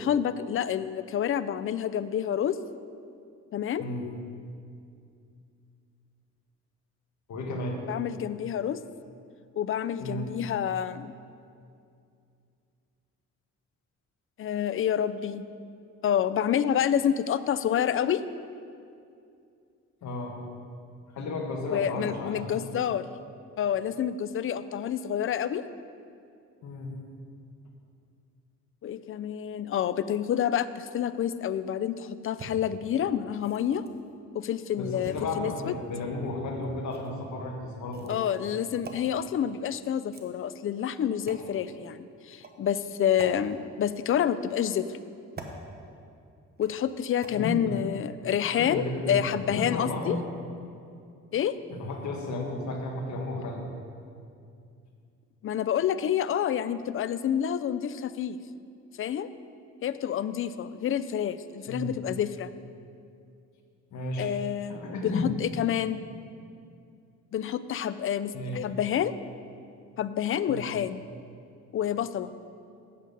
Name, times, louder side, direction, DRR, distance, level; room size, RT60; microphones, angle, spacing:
voice 1, 0.0-2.6 3.5-4.1 7.9-8.8 9.6-11.1 14.4-15.4 16.0-18.2 21.7-23.0 23.6-25.6 28.8-33.8 34.3-35.7 38.1-45.0 46.6-50.2 51.3-51.6 55.4-58.4 59.0-59.3 59.8-62.5 64.2-66.0 67.3-69.1 70.0-71.0 71.7-72.3, left 9 dB, 45° left, 14 dB, 0.4 m, -28 dB
voice 2, 7.3-7.8 10.0-10.3 20.0-20.3 21.1-22.7 26.6-27.0 34.8-38.2 47.3-47.8 48.6-50.2 51.7-53.7 61.7-61.9 63.9-64.3 64.7-65.3 68.3-68.6 70.5-70.7, left 2 dB, 70° left, 1 dB, 1.6 m, -33 dB
Tin can - small - handle - tap - finge - metallic, 32.3-32.5 33.3-34.0 35.0-35.9 36.9-37.1 37.9-38.3 38.8-39.0 40.0-40.6 41.3-41.5 42.3-42.6 43.2-43.3 44.4-44.9 45.3-45.6 46.6-46.9 47.2-47.3, right 3 dB, 35° right, 1.1 m, -45 dB
8.6 x 7.8 x 5.3 m, 2.5 s
cardioid pair, 90°, 30 cm